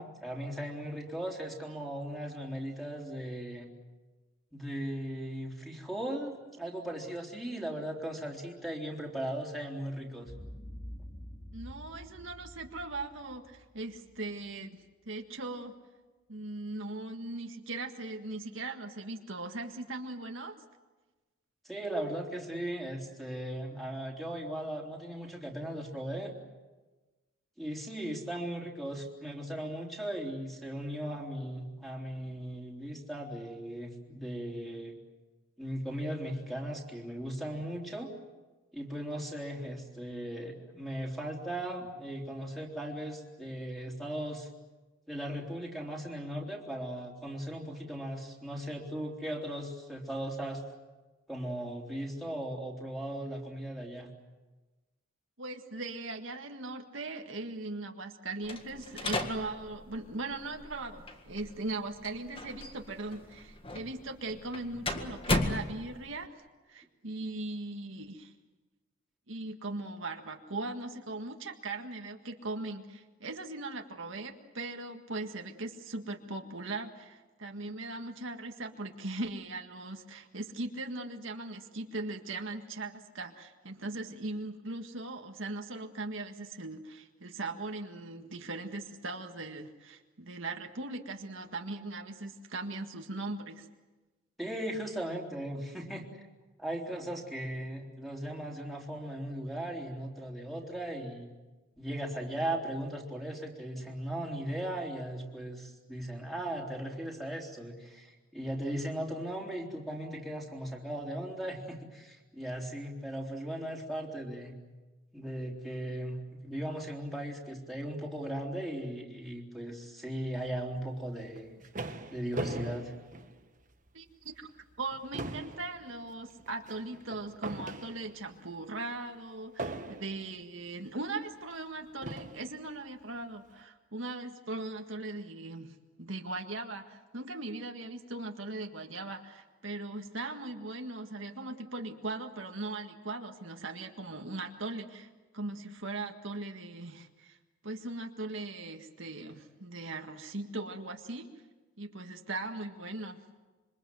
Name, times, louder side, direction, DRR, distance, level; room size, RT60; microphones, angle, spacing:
voice 1, 0.0-3.7 4.5-10.3 21.6-26.3 27.6-35.0 35.6-38.1 38.7-44.5 45.1-50.6 51.3-54.1 94.4-96.1 96.6-101.3 101.8-114.6 115.1-121.6 122.1-122.9, right 1 dB, ahead, -1 dB, 3.6 m, -38 dB
Boom, 10.2-14.5, equal, 45° left, 3.0 m, -47 dB
voice 2, 11.5-15.7 16.3-20.5 55.4-66.4 66.7-68.3 69.3-93.7 123.9-124.5 124.8-145.1 145.3-147.4 147.6-151.3 151.8-153.2, right 2 dB, 70° right, 4 dB, 1.8 m, -39 dB
sound 1, 58.4-66.2, left 2 dB, 25° left, 1.9 m, -37 dB
sound 2, 121.2-123.9 124.3-124.5 124.8-128.3 129.6-130.3 131.2-131.3 132.0-132.5, right 2 dB, 40° right, 1.3 m, -40 dB
27.0 x 24.5 x 7.8 m, 1.2 s
head